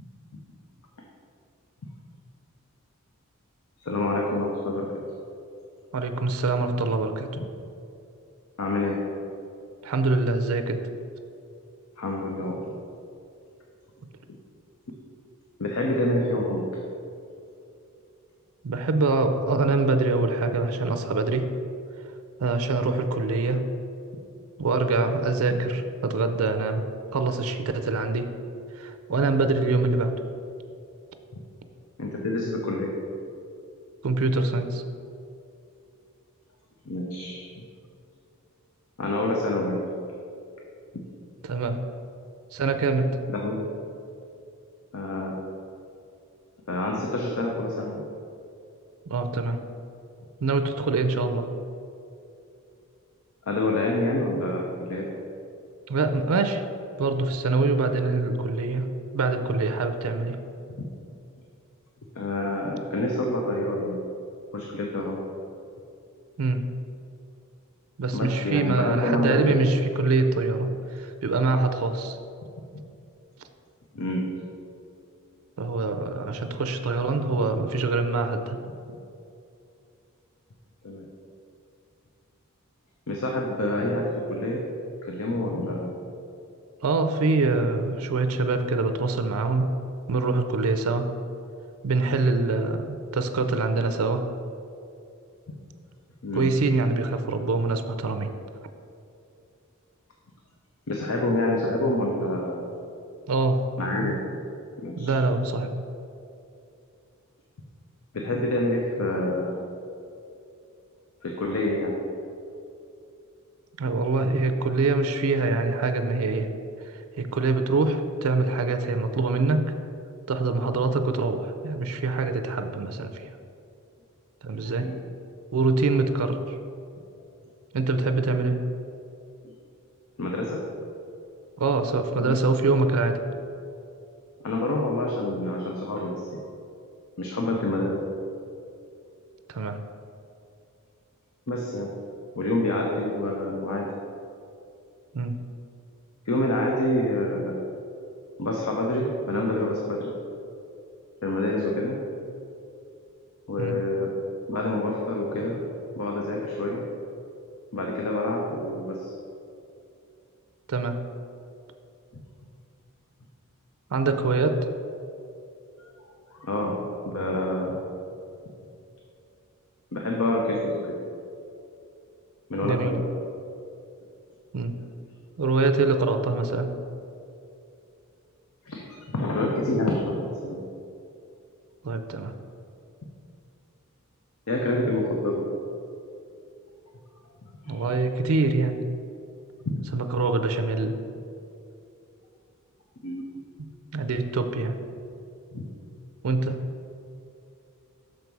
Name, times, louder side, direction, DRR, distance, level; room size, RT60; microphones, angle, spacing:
voice 1, 3.8-5.0 7.4-7.5 8.6-9.0 12.0-12.6 15.6-16.6 32.0-32.9 36.9-37.6 39.0-39.9 43.3-43.7 44.9-45.3 46.7-48.0 53.5-55.0 62.1-64.0 64.5-65.2 68.1-69.6 73.9-74.2 80.8-81.1 83.1-84.6 85.0-85.9 96.2-96.5 100.9-102.7 103.8-104.1 104.8-105.1 108.1-109.6 111.2-112.0 124.8-125.0 129.4-129.5 130.2-130.6 132.2-132.4 134.4-136.4 137.2-138.0 141.5-141.9 142.3-143.9 146.3-147.6 148.4-150.1 151.2-152.0 153.5-154.1 154.5-155.7 156.0-156.8 157.7-159.1 162.1-162.2 166.3-166.8 167.1-167.8 169.9-171.0 172.5-173.1 178.7-180.2 180.4-180.6 184.5-185.5 187.6-187.9 189.6-189.9 193.0-193.2 195.5-195.7, left 1 dB, 80° left, 0 dB, 0.7 m, -27 dB
voice 2, 5.9-7.3 9.8-10.8 18.6-21.5 22.4-23.7 24.6-26.8 27.1-28.3 28.7-30.1 34.0-34.8 41.4-41.8 42.5-43.1 49.1-49.6 50.4-51.5 55.9-56.6 57.0-60.4 66.4-66.7 68.0-72.2 75.6-78.6 86.8-89.7 90.1-91.1 91.8-94.3 96.3-98.3 103.3-103.6 104.0-104.2 105.0-105.8 113.8-116.5 116.8-119.7 120.3-123.3 124.4-124.9 125.5-126.6 127.7-128.6 131.6-133.2 139.5-139.8 145.1-145.4 153.6-153.8 160.7-161.0 163.9-164.6 172.6-172.9 174.5-174.8 175.4-176.7 181.8-182.3 187.7-188.8 189.9-191.0 193.9-194.8 196.2-196.6, right 3 dB, 75° right, 8 dB, 0.5 m, -24 dB
6.4 x 5.3 x 4.6 m, 2.6 s
head